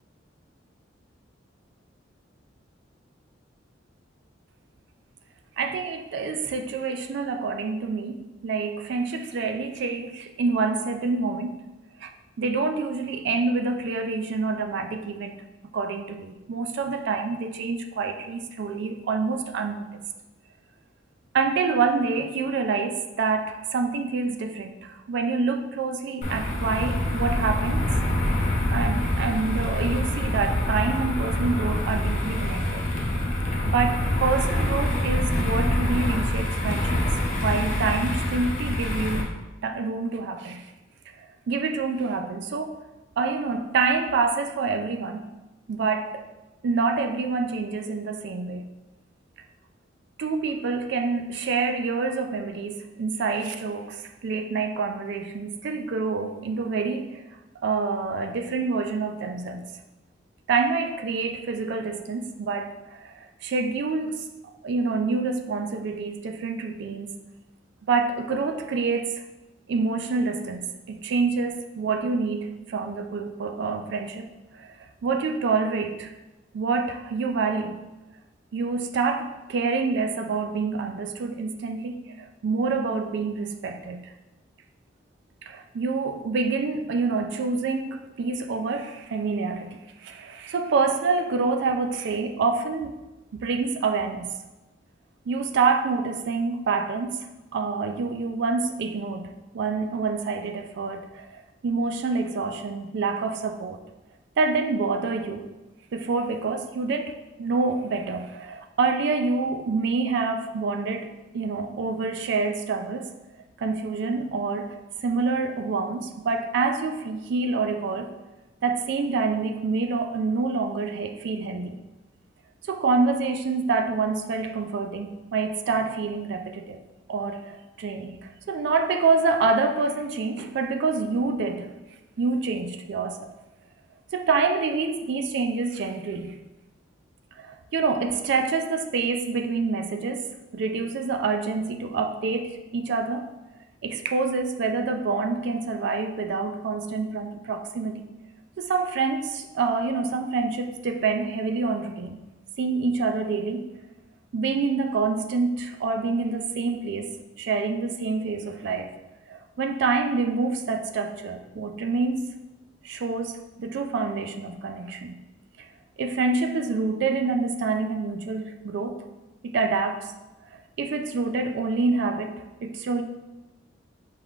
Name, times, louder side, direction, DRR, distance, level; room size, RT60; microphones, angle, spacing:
voice 1, 5.6-11.6 12.0-12.1 12.4-15.4 15.7-19.9 21.3-27.8 28.7-32.8 33.5-37.0 37.4-39.3 39.6-40.7 41.5-42.8 43.2-45.3 45.7-46.2 46.6-48.7 50.2-57.2 57.6-59.7 60.5-64.3 64.6-67.2 67.9-69.1 69.7-74.3 74.6-76.1 76.5-77.8 78.5-84.1 85.4-93.0 93.4-94.3 95.3-97.2 97.5-103.8 104.4-105.5 105.9-113.1 113.6-114.7 115.0-118.1 118.6-121.8 122.7-126.8 127.1-128.2 128.5-131.7 132.2-133.3 134.1-136.4 137.4-140.2 140.5-143.3 143.8-148.0 148.6-152.2 152.6-153.7 154.3-157.1 157.4-158.9 159.3-162.3 162.8-165.2 166.0-169.0 169.4-170.1 170.5-173.0, right 4 dB, 65° right, 6 dB, 0.3 m, -27 dB
sound 1, 26.2-39.2, left 1 dB, 40° left, 0.6 m, -25 dB
4.6 x 3.6 x 2.4 m, 1.1 s
head